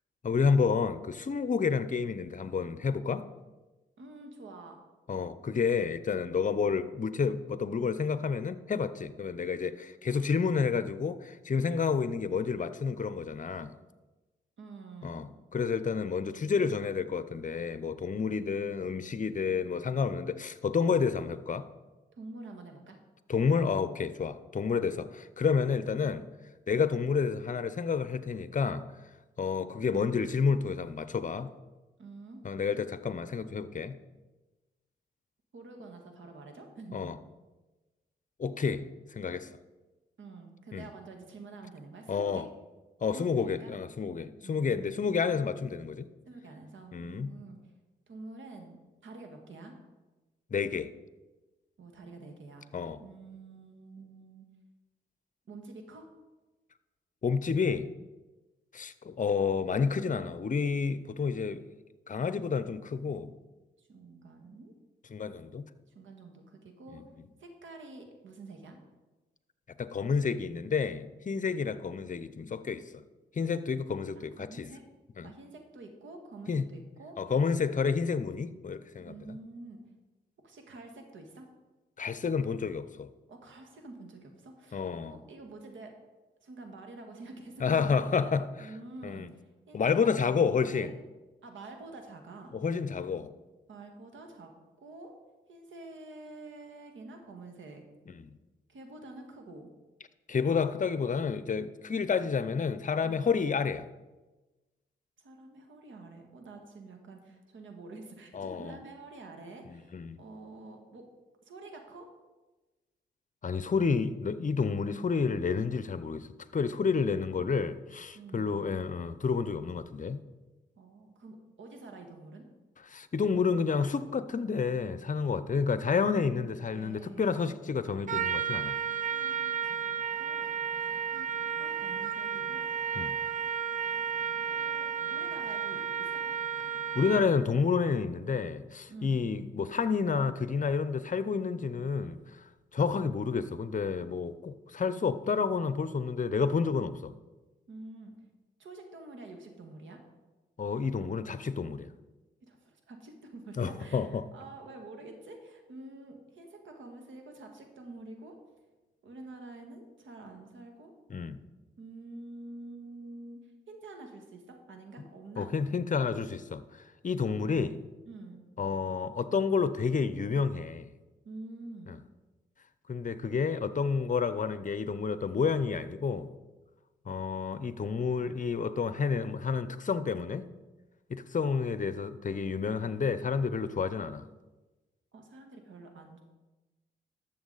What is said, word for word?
아, 우리 한번 그 스무고개라는 게임이 있는데 한번 해볼까? 음, 좋아. 어, 그게 일단은 너가 뭘 물체, 어떤 물건을 생각하면은 해봤지. 그러면 내가 이제 계속 질문을 해가지고 지금 생각하고 있는 게 뭔지를 맞추는 그런 거잖아. 음, 어, 그래서 일단은 먼저 주제를 정해야 될 것 같은데, 뭐 동물이든 음식이든 뭐 상관없는데 어떤 거에 대해서 한번 해볼까? 동물 한번 해볼까? 동물? 아, 오케이, 좋아. 동물에 대해서. 그러면은 일단은 내가 동물에 대해서 하나를 생각을 할 테니까, 어, 그게 뭔지를 질문을 통해서 한번 맞춰봐. 음, 어, 내가 일단 잠깐만 생각 좀 해볼게. 고르고 나서 바로 말해줘? 어, 오케이. 생각했어. 음, 그 내가 응. 먼저 이제 질문하면 되는 거야? 스무 개? 어, 어, 스무 스무 개인가? 곡에, 어, 스무 개. 스무 개인데, 스무 개 안에서 맞추면 되는 거지? 스무 개 안에서. 음, 음, 동물은 다리가 몇 개야? 네 개. 오, 다리가 네 개야. 어, 음, 몸집이 커? 몸집이, 어, 많이 크진 않아. 우리, 보통 이제, 강아지보다는 좀 크고, 중간, 중간 정도? 중간 정도 음, 크기고, 음. 색깔이 무슨 색이야? 약간 검은색이 있는데, 흰색이랑 검은색이 좀 섞여 있어. 흰색도 있고, 아, 검은색도 있고, 같이 있어. 검은색? 아, 응. 흰색도 있고, 검은색도 흰, 있고, 어, 검은색 털에 흰색 무늬? 뭐 이렇게 생각합니다. 음, 혹시 갈색도 있어? 갈색은 본 적이 없어. 어, 갈색은 본 적이 없어? 어, 어. 이거 뭐지? 내 순간 말이라고 생각했었는데. 음, 음. 말보다 흰색이고, 작어, 훨씬. 아, 말보다 작아. 어, 훨씬 작어. 말보다 작고, 흰색이나 검은색. 음. 걔보다는 크고. 걔보다 크다기보다는 이제 크기를 따지자면은 사람의 음, 허리 아래야. 사람의 허리 아래. 어, 나 지금 약간 전혀 모르겠어. 사람의 어, 허리 아래. 음, 음. 어, 뭐, 소리가 커? 아니, 소리, 이 동물이 소리를 내는지를 잘 모르겠어. 특별히 소리를 내는 거를 별로, 예, 음, 어, 들어본 적이 없는 것 같은데. 어, 그럼 어디 살아, 이 동물은? 이 동물은 그냥 숲 같은 데 사는 것 같아. 그러니까 자연에 있는데 사는데 특별한 숲에 서식지가 정해져 있는 것 같진 않아. 서식지가 있고, 흰색과 검은색이고, 음. 어, 우리나라에도 이- 있어? 우리나라에는 동물원에는 있는데 음, 이 뭐 산이나 들이나 이런 데 살고 있는지는 정확하게 모르겠어. 근데 뭐 꼭 살 수 없다라고는 볼 수 없는데 내가 본 적은 없어. 음, 초식 동물이야, 육식 동물이야? 어, 이 동물은 잡식 동물이야. 이 동물 잡식 동물이야? 아, 왜 모르겠지? 음, 흰색과 검은색이고 잡식 동물이고 우리나라에는 잘 안 살고 음. 음, 힌트 하나 줄 수 있어? 아닌가? 어, 없나? 힌- 힌트 하나 줄 수 있어. 이 동물이 음, 어, 어떤 걸로 되게 유명해. 음, 어. 근데 그게 어떤 거라고 하는 게 이 동물의 어떤 모양이 아니고 어, 이 동물이 어떤 해는 하는 특성 때문에 이 특성에 대해서 되게 유명한데 사람들이 별로 좋아하진 않아. 어, 사람들이 별로 안 좋아.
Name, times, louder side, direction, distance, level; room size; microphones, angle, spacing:
voice 1, 0.2-3.3 5.1-13.7 15.0-21.7 23.3-26.2 26.7-28.9 29.4-31.5 32.4-34.0 36.9-37.2 38.4-38.8 39.1-39.5 40.7-40.9 42.1-42.5 43.0-46.1 46.9-47.4 50.5-50.9 52.7-53.0 57.2-57.9 58.7-61.6 62.1-63.3 65.1-65.6 66.9-67.0 69.8-72.8 73.4-74.7 75.2-75.3 76.5-76.7 77.2-79.4 82.0-83.1 84.7-85.1 87.6-88.7 89.0-89.3 89.7-90.9 92.5-93.3 98.1-98.2 100.3-103.9 108.3-108.8 109.7-110.2 113.4-120.2 122.9-128.8 133.0-133.2 136.9-142.5 142.7-147.1 150.6-151.9 153.6-154.3 161.1-161.4 165.4-166.6 167.0-167.8 168.6-170.9 171.9-172.0 172.9-176.3 177.1-180.4 181.1-184.3, left 5 dB, 40° left, 0.7 m, -30 dB
voice 2, 4.0-4.8 14.6-15.3 22.1-23.0 32.0-32.4 35.5-37.2 40.2-42.4 43.1-43.7 44.4-44.9 46.3-47.6 48.1-48.8 49.0-49.7 51.8-54.5 55.5-56.1 63.8-64.7 65.9-67.0 67.4-68.8 73.9-74.8 75.2-77.2 79.0-79.8 80.4-81.4 83.3-85.9 86.4-88.2 88.6-90.9 91.4-92.6 93.7-94.5 94.8-95.1 95.5-97.8 98.7-99.7 103.0-103.3 105.2-111.0 111.4-112.1 118.1-118.7 120.7-122.5 126.7-127.3 129.1-130.4 131.1-132.6 134.4-136.2 138.9-139.3 147.7-148.1 148.6-150.0 152.4-158.4 159.0-160.9 161.8-165.5 168.0-168.4 171.2-171.9 185.1-186.2, right 2 dB, 75° right, 1.7 m, -48 dB
Trumpet, 128.1-137.4, right 8 dB, 40° right, 0.6 m, -33 dB
12.5 x 7.0 x 4.0 m
cardioid pair, 55°, 20 cm